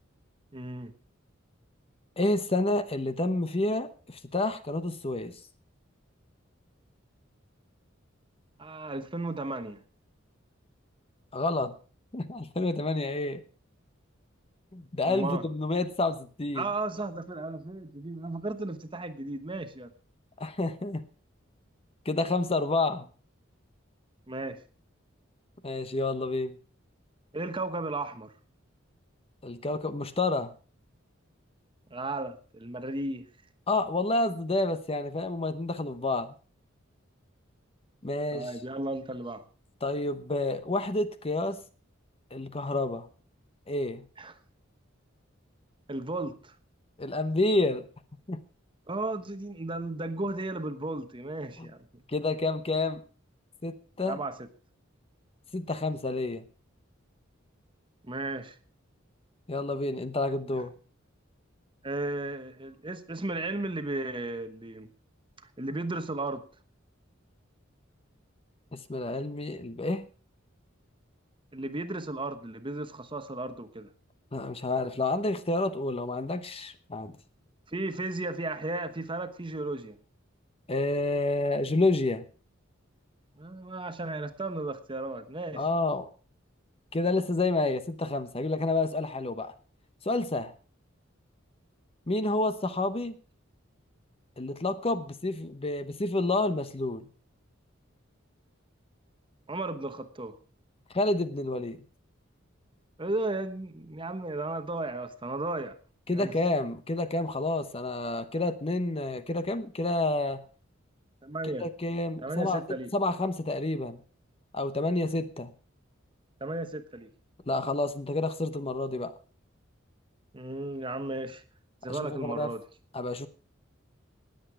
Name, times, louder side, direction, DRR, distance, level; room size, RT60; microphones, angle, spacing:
voice 1, 0.5-0.9 8.6-9.8 15.0-15.4 16.5-19.9 24.3-24.6 27.3-28.3 31.9-33.3 38.3-39.4 44.2-44.4 45.9-46.6 48.9-52.0 54.1-54.5 58.0-58.6 61.8-64.9 65.6-66.4 71.5-73.9 77.7-80.0 83.4-85.6 99.5-100.4 103.0-105.8 106.1-106.3 111.2-111.7 112.2-112.9 116.4-117.1 120.3-121.4 121.8-122.6, right 2 dB, 25° right, 10 dB, 1.1 m, -34 dB
voice 2, 2.2-5.4 11.3-11.7 12.1-13.4 14.7-16.6 20.4-21.1 22.0-23.1 25.6-26.6 29.4-30.5 33.7-36.3 38.0-38.5 39.8-41.6 42.3-43.1 43.7-44.0 47.0-47.8 48.3-48.4 51.6-51.7 52.1-53.0 53.6-54.2 55.5-56.5 59.5-60.7 68.7-70.0 74.3-77.1 80.7-82.3 85.6-86.1 86.9-89.5 90.0-90.5 92.1-93.2 94.4-97.1 100.9-101.8 106.1-110.4 111.6-112.6 112.9-114.0 114.5-115.5 117.5-119.1 121.9-122.5 122.9-123.3, left 2 dB, 30° left, 11 dB, 0.9 m, -29 dB
19.5 x 8.0 x 4.8 m, 0.39 s
head